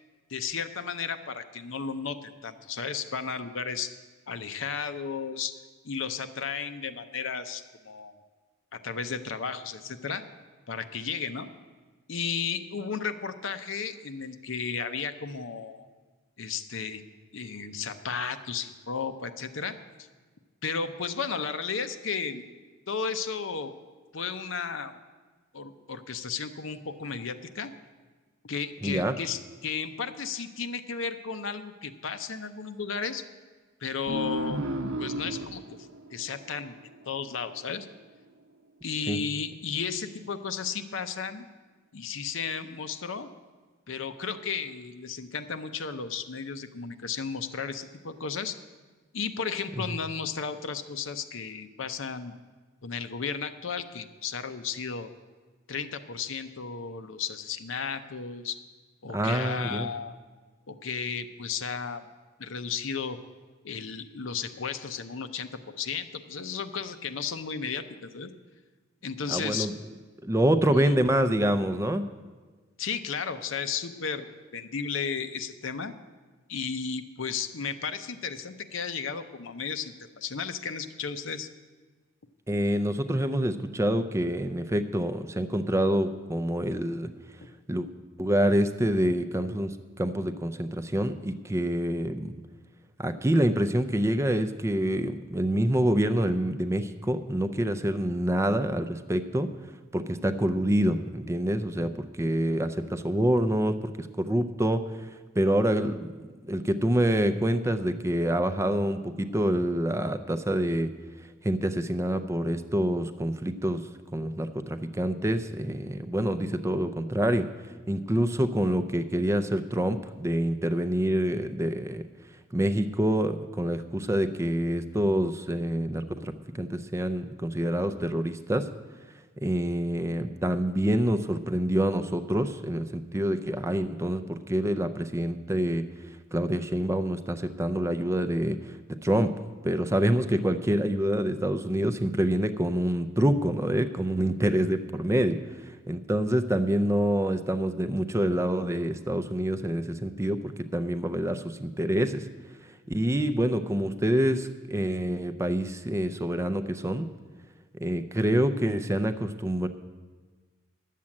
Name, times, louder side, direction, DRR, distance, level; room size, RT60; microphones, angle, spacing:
voice 1, 0.3-3.9 4.3-5.5 5.8-8.1 8.7-10.2 10.7-11.5 12.1-15.9 16.4-17.0 17.3-19.8 20.6-22.4 22.9-23.7 24.1-24.9 25.5-27.7 28.4-33.2 33.8-34.6 35.0-35.8 36.1-36.7 37.1-37.9 38.8-41.4 41.9-43.3 43.9-48.6 49.1-52.3 52.8-55.1 55.7-58.6 59.0-60.2 60.7-62.1 62.4-63.2 63.6-68.3 69.0-69.7 70.8-70.9 72.8-75.9 76.5-81.5, left 6 dB, 70° left, 10 dB, 0.7 m, -34 dB
voice 2, 28.8-29.2 39.1-39.2 59.1-59.9 69.3-69.7 70.2-72.1 82.5-87.1 87.7-87.9 88.2-92.4 93.0-99.5 99.9-104.8 105.4-106.1 106.5-110.9 111.4-117.5 117.9-122.1 122.5-126.3 126.6-128.7 129.4-135.9 136.3-138.8 139.0-139.3 139.6-145.4 145.7-152.3 152.9-157.1 157.8-159.7, right 1 dB, 15° right, 9 dB, 0.5 m, -26 dB
sound 1, 34.1-37.2, right 1 dB, 75° right, 0.9 m, -34 dB
10.5 x 7.5 x 8.6 m, 1.4 s
head